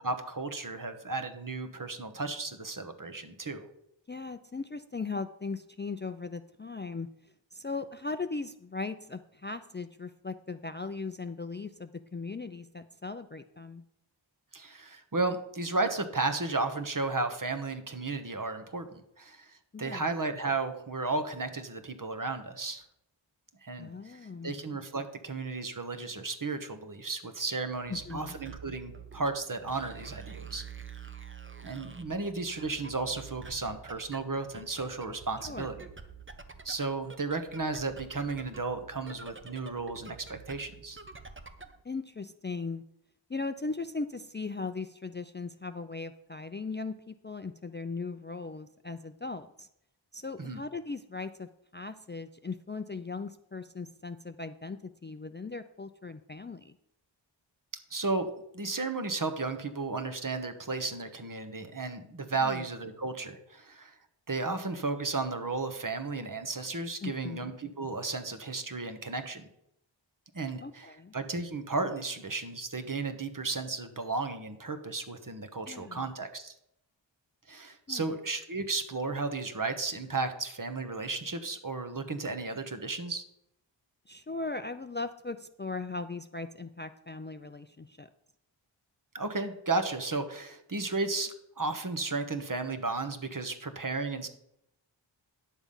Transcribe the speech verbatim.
pop culture have added new personal touches to the celebration too. Yeah, it's interesting how things change over the time. So, how do these rites of passage reflect the values and beliefs of the communities that celebrate them? Well, these rites of passage often show how family and community are important. They Right. highlight how we're all connected to the people around us, and they Oh. can reflect the community's religious or spiritual beliefs, with ceremonies Mhm. often including parts that honor these ideas. And many of these traditions also focus on personal growth and social Sure. responsibility. So they recognize that becoming an adult comes with new rules and expectations. Interesting. You know, it's interesting to see how these traditions have a way of guiding young people into their new roles as adults. So, how Mhm. do these rites of passage influence a young person's sense of identity within their culture and family? So these ceremonies help young people understand their place in their community and the Right. values of their culture. They often focus on the role of family and ancestors, giving young Hmm. people a sense of history and connection. And Okay. by taking part in these traditions, they gain a deeper sense of belonging and purpose within the cultural Yeah. context. Huh. So, should we explore how these rites impact family relationships or look into any other traditions? Sure. I would love to explore how these rites impact family relationships. Okay, gotcha. So, these rites often strengthen family bonds because preparing and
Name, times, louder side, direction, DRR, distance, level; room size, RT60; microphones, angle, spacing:
voice 1, 0.0-3.6 14.5-22.8 23.6-30.6 31.6-35.8 36.6-41.0 50.4-50.6 57.9-64.0 64.3-69.5 70.3-76.5 77.5-83.2 89.1-94.3, right 3 dB, 45° right, 8 dB, 1.2 m, -34 dB
voice 2, 4.1-7.1 7.5-13.8 19.7-20.1 23.8-24.6 27.9-28.4 35.4-35.7 41.8-42.8 43.3-49.7 50.1-56.7 62.4-62.7 67.0-67.5 70.6-71.1 75.7-76.1 77.9-78.1 84.1-88.1, left 3 dB, 25° left, 10 dB, 0.4 m, -38 dB
sound 1, 27.7-41.8, right 5 dB, 25° right, 0.9 m, -48 dB
10.0 x 7.1 x 5.5 m, 0.78 s
wide cardioid pair, 65°, 46 cm